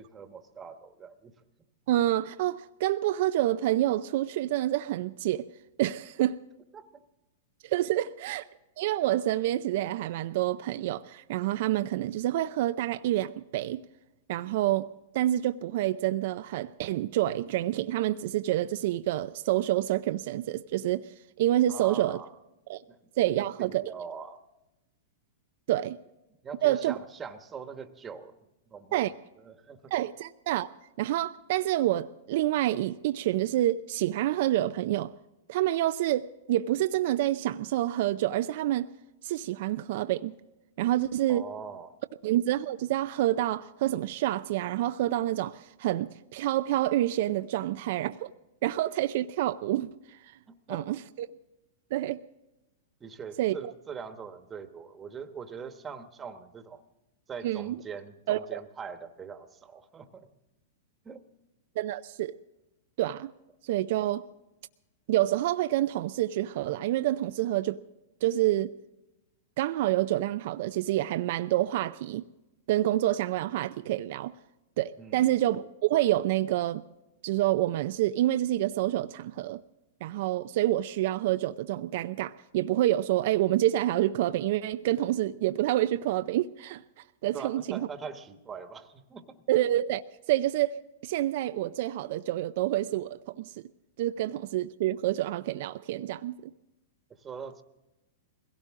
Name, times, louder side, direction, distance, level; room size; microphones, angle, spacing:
voice 1, 0.0-1.3 6.7-7.0 21.7-22.3 22.9-23.0 23.3-24.4 26.4-28.3 28.7-29.1 29.4-29.9 41.3-42.0 50.5-51.0 53.0-56.8 57.3-60.3 61.0-61.2 75.0-75.3 87.3-89.4 97.1-97.6, right 6 dB, 20° right, 1.3 m, -42 dB
voice 2, 1.9-5.5 5.8-6.4 7.6-8.5 8.8-13.8 14.3-14.9 15.1-22.2 22.7-22.8 23.2-23.8 25.7-26.0 26.6-26.9 28.9-29.1 29.9-30.7 31.0-35.1 35.5-38.9 39.2-40.3 40.8-41.4 42.2-48.3 48.6-50.2 50.7-51.3 51.9-52.2 53.4-53.7 57.4-57.8 58.3-58.6 61.8-62.4 63.0-63.3 63.6-64.2 65.1-67.8 68.2-68.7 69.6-72.2 72.7-74.3 74.8-76.8 77.2-79.6 80.0-86.8 87.2-87.9 89.5-90.0 90.3-90.7 91.0-93.5 94.0-96.5, right 14 dB, 60° right, 0.5 m, -28 dB
21.5 x 17.0 x 3.7 m
hypercardioid pair, 130°, 0 cm